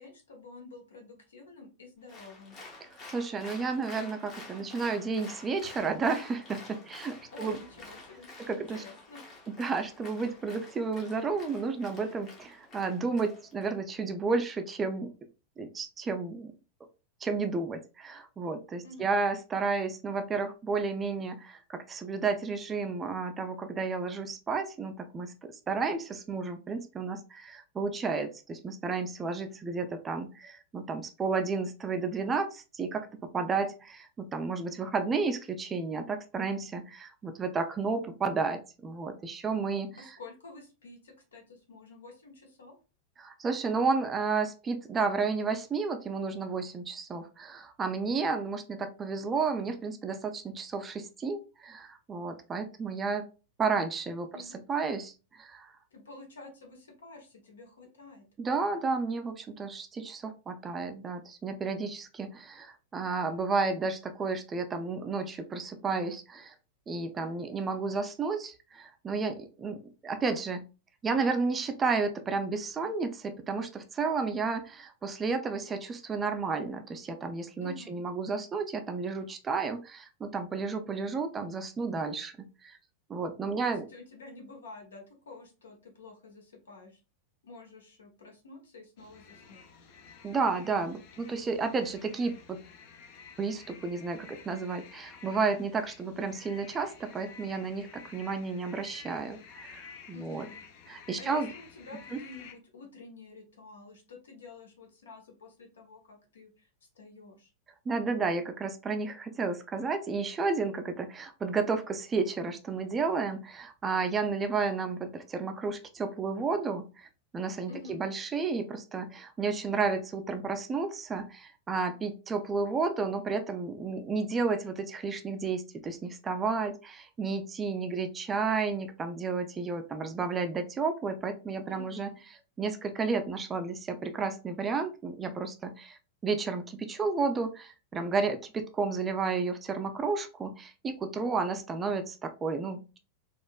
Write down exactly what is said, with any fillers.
день, чтобы он был продуктивным и здоровым? Слушай, ну я, наверно, как это, начинаю день с вечера, да, чтобы, Ой, ничего себе, как это, ш интересно. да, чтобы быть продуктивным и здоровым, нужно об этом, а, думать, наверно, чуть больше, чем, э, ч чем чем не думать. Вот, то есть Мгм. я стараюсь, ну, во-первых, более-менее как-то соблюдать режим, а, того, когда я ложусь спать. Ну, так мы ст стараемся с мужем, в принципе, у нас получается. То есть мы стараемся ложиться где-то там, ну, там, с полодиннадцатого и до двенадцати и как-то попадать, ну, там, может быть, выходные исключения, а так стараемся вот в это окно попадать. Вот. Еще мы А сколько вы спите, кстати, с мужем? восемь часов? Слушай, ну он, э, спит, да, в районе восьми, вот ему нужно восемь часов, а мне, ну, может, мне так повезло, мне, в принципе, достаточно часов шести, вот, поэтому я пораньше его Мгм. просыпаюсь. Ты, получается, высыпаешься, тебе хватает? Да, да, мне, в общем-то, шести часов хватает, да. То есть у меня периодически, а, бывает даже такое, что я там н ночью просыпаюсь и там не не могу заснуть, но я, и м, опять же, я, наверно, не считаю это прям бессонницей, потому что в целом я после этого ся чувствую нормально. То есть я там, если ночью не Мгм. могу заснуть, я там лежу, читаю, ну, там полежу-полежу, там засну дальше. Вот, но у То меня есть у тебя не бывает, да, такого, что ты плохо засыпаешь? Можешь, э, проснуться и снова заснуть? Да, да, б ну, то есть, э, опять же, такие вот приступы, не знаю, как это назвать, бывают не так, чтобы прям сильно часто, поэтому я на них так внимания не обращаю. Вот. А Еще есть ли у тебя мгм. какие-нибудь утренние ритуалы? Что ты делаешь вот сразу после того, как ты встаешь? Да-да-да, я как раз про них и хотела сказать. И еще один, как это, подготовка с вечера, что мы делаем. А, я наливаю нам в это, в термокружки теплую воду. У нас они такие Мгм. большие, и просто мне очень нравится утром проснуться, а, пить теплую воду, но при этом н не делать вот этих лишних действий. То есть не вставать, не идти, не греть чайник, там, делать ее, там, разбавлять до теплой. Поэтому я прям уже Мгм. несколько лет нашла для себя прекрасный вариант. М, я просто вечером кипячу воду, прям горя кипятком заливаю ее в термокружку, и к утру она становится такой, ну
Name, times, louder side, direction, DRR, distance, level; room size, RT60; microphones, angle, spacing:
voice 1, 0.0-2.6 7.3-9.2 18.8-19.1 40.0-42.7 54.3-54.7 55.9-58.2 77.6-78.0 83.6-87.0 87.4-89.6 100.1-100.6 101.2-107.5 117.7-118.0 131.7-132.2, left 3 dB, 65° left, 2 dB, 1.0 m, -49 dB
Applause, 2.1-13.7, left 2 dB, 30° left, 1.2 m, -49 dB
voice 2, 3.1-7.6 8.4-8.8 9.5-15.1 15.6-16.5 17.2-33.1 33.3-40.0 43.2-53.3 53.6-55.7 58.4-66.5 66.9-70.6 71.0-82.8 83.1-83.9 90.2-92.6 93.4-100.5 100.9-101.5 102.1-102.2 107.9-117.1 117.3-132.1 132.6-143.0, right 4 dB, 20° right, 7 dB, 0.4 m, -32 dB
sound 1, 89.0-102.5, left 6 dB, 50° left, 0.6 m, -51 dB
4.1 x 2.4 x 2.3 m, 0.32 s
figure-of-eight pair, 90°, 0 cm